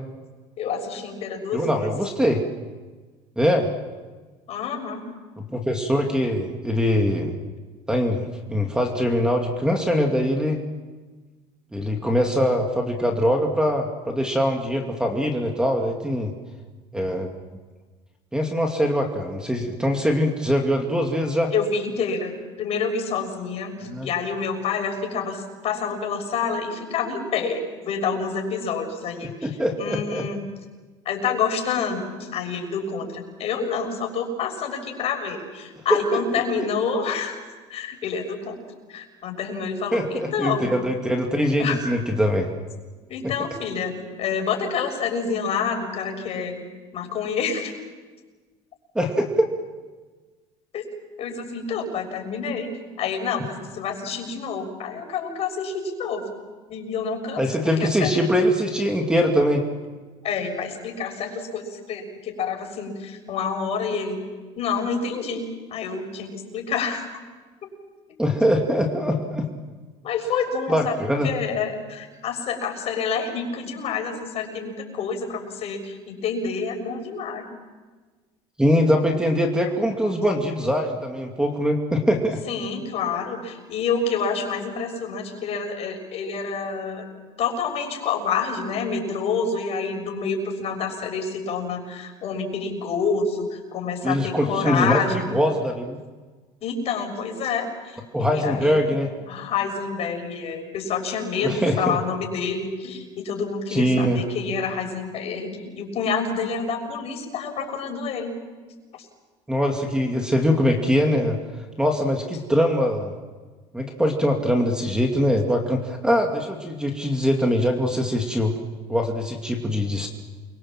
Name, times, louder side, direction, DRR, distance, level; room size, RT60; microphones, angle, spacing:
voice 1, 0.6-1.9 4.5-5.0 21.5-30.4 31.0-37.4 37.7-38.6 38.9-40.7 41.6-41.8 43.1-46.6 46.9-47.7 50.7-50.8 51.2-56.3 56.7-57.4 57.8-58.3 60.2-64.2 64.6-67.0 70.0-71.0 71.2-77.5 82.5-87.1 87.4-95.2 96.6-98.9 99.3-108.3 109.0-109.1, left 5 dB, 45° left, 3 dB, 6.5 m, -28 dB
voice 2, 1.5-2.4 3.4-3.7 5.4-7.4 7.9-10.6 11.7-16.3 16.9-17.3 18.3-21.5 23.8-24.1 29.4-30.2 35.9-36.2 39.9-42.5 48.9-49.5 57.4-59.6 68.2-69.5 70.7-71.3 78.6-82.4 94.0-96.0 98.1-99.1 101.4-102.0 103.7-104.2 109.5-111.4 111.8-113.1 113.7-118.5 118.9-120.1, equal, 5° right, 2 dB, 2.5 m, -22 dB
29.0 x 24.0 x 7.6 m, 1.4 s
supercardioid pair, 120°, 14 cm